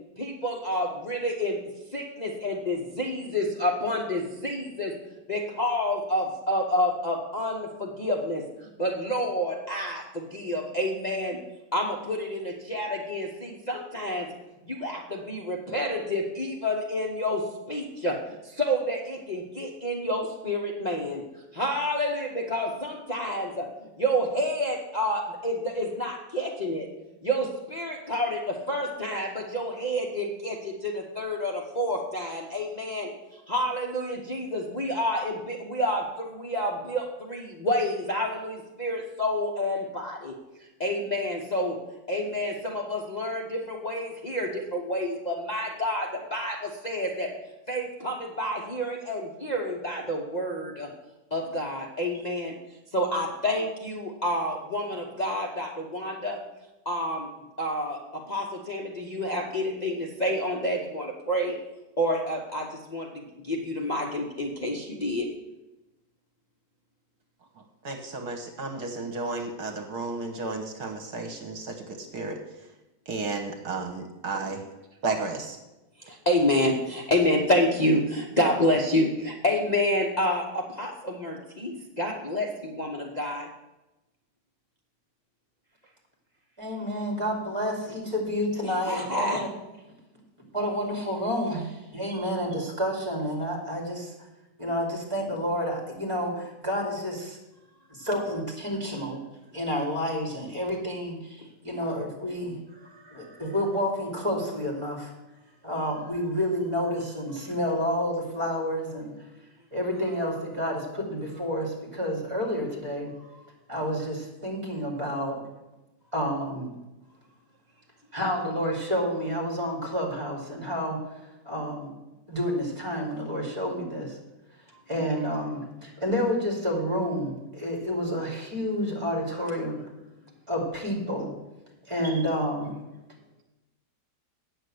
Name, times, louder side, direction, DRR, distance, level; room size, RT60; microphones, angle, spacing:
voice 1, 0.2-1.6 1.9-4.9 5.3-11.4 11.7-14.3 14.7-21.2 21.5-26.9 27.2-40.3 40.6-41.8 42.1-47.3 47.7-50.9 51.3-52.6 52.9-56.4 56.8-57.3 57.6-61.5 62.0-65.3 74.4-74.5 76.0-83.5 88.6-89.4 102.8-103.4 129.3-129.4 132.0-132.2, left 1 dB, 30° left, -1 dB, 1.0 m, -29 dB
voice 2, 67.8-72.4 73.1-74.6 75.0-75.6, right 3 dB, 65° right, 5 dB, 1.6 m, -33 dB
voice 3, 86.6-89.5 90.5-94.1 94.6-97.4 97.9-99.2 99.5-102.5 103.1-105.1 105.6-109.1 109.7-113.1 113.7-115.4 116.1-116.7 118.1-121.2 121.4-121.9 122.3-124.2 124.9-129.8 130.5-131.3 131.9-132.7, equal, 15° right, -1 dB, 2.7 m, -29 dB
9.1 x 6.8 x 7.8 m, 1.0 s
omnidirectional pair, 1.8 m